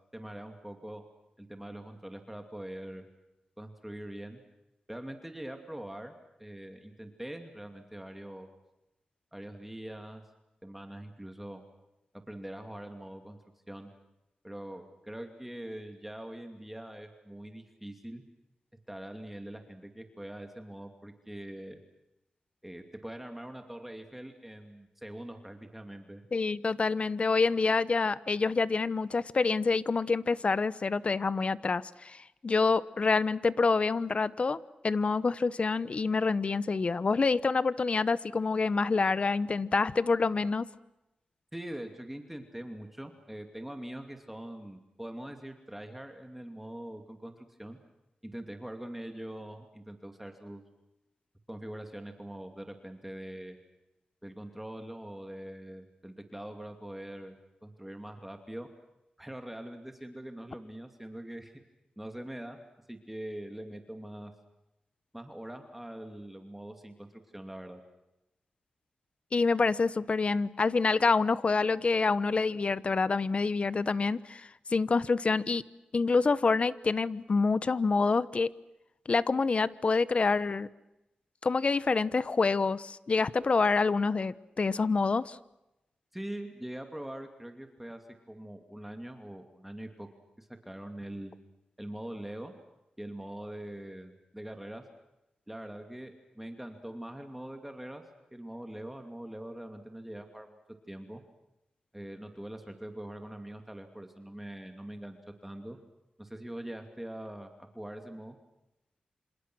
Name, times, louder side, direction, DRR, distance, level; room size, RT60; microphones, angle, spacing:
voice 1, 0.1-1.0 1.4-3.0 3.6-4.4 4.9-8.6 9.3-10.2 10.6-11.6 12.3-13.4 13.7-13.9 14.4-18.2 18.9-21.8 22.6-26.3 41.5-47.8 48.2-50.6 51.5-53.6 54.2-57.3 57.6-58.7 59.2-61.6 62.0-62.6 62.9-64.3 65.1-67.8 86.1-90.1 90.4-91.3 91.8-92.5 93.0-94.8 95.5-98.0 98.3-100.5 100.9-101.2 101.9-105.2 105.4-105.8 106.2-108.4, right 1 dB, 5° right, 5 dB, 2.6 m, -43 dB
voice 2, 26.3-34.6 34.8-40.7 69.3-75.6 75.9-78.5 79.1-80.7 81.4-85.4, left 4 dB, 50° left, 17 dB, 0.9 m, -27 dB
27.5 x 27.0 x 6.3 m, 0.92 s
cardioid pair, 65°, 3 cm